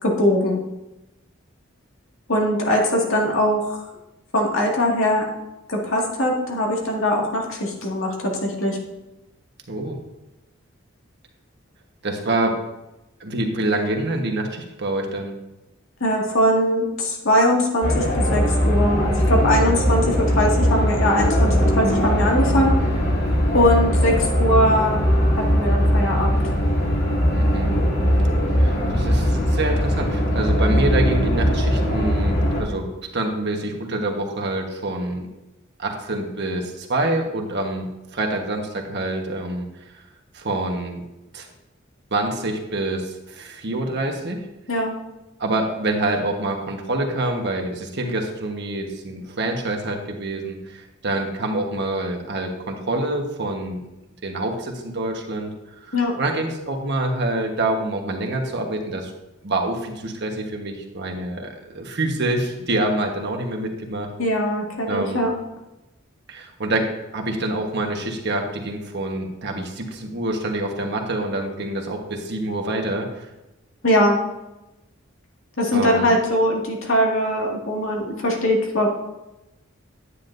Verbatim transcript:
gebogen. Und als das dann auch vom Alter her gepasst hat, habe ich dann da auch Nachtschichten gemacht tatsächlich. Oh. Das war wie wie lang ging denn die Nachtschicht bei euch dann? Äh, von zweiundzwanzig bis sechs Uhr. Also, ich glaube einundzwanzig Uhr dreißig haben wir ja, einundzwanzig Uhr dreißig haben wir angefangen und sechs Uhr hatten wir dann Feierabend. Mhm. Das ist sehr interessant. Also, bei mir, da gingen die Nachtschichten, also standardmäßig unter der Woche halt von achtzehn bis zwei und am Freitag, Samstag halt ähm, von zwanzig bis vier Uhr dreißig. Ja. Aber wenn halt auch mal Kontrolle kam, bei Systemgastronomie ist ein Franchise halt gewesen, dann kam auch mal halt Kontrolle von den Hauptsitz in Deutschland. Ja. Und dann ging es auch mal halt darum, auch mal länger zu arbeiten. Das war auch viel zu stressig für mich. Meine Füße, die haben halt dann auch nicht mehr mitgemacht. Ja, kenne ich, Ähm, ja. und da habe ich dann auch mal eine Schicht gehabt, die ging von, da habe ich siebzehn Uhr stand ich auf der Matte und dann ging das auch bis sieben Uhr weiter. Ja. Das sind dann halt Ähm, so die Tage, wo man versteht, wa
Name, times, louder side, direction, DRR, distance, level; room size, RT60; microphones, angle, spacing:
voice 1, 0.0-0.6 2.3-3.8 4.3-5.3 5.7-8.8 16.0-22.8 23.5-25.1 25.4-26.4 44.7-44.9 55.9-56.1 64.2-65.3 73.8-74.2 75.6-78.9, left 1 dB, 85° left, -1 dB, 2.1 m, -21 dB
voice 2, 9.7-10.0 12.0-12.5 13.2-15.3 27.3-27.8 28.6-32.9 33.1-35.3 35.8-39.6 39.9-40.0 40.3-41.0 41.3-41.5 42.1-44.4 45.4-53.8 54.2-55.5 55.8-59.1 59.4-64.1 64.9-65.2 66.3-73.3 75.7-76.1, right 2 dB, 60° right, 2 dB, 1.3 m, -26 dB
sound 1, 17.8-32.6, equal, 55° left, 2.4 m, -20 dB
9.7 x 9.3 x 2.6 m, 0.96 s
head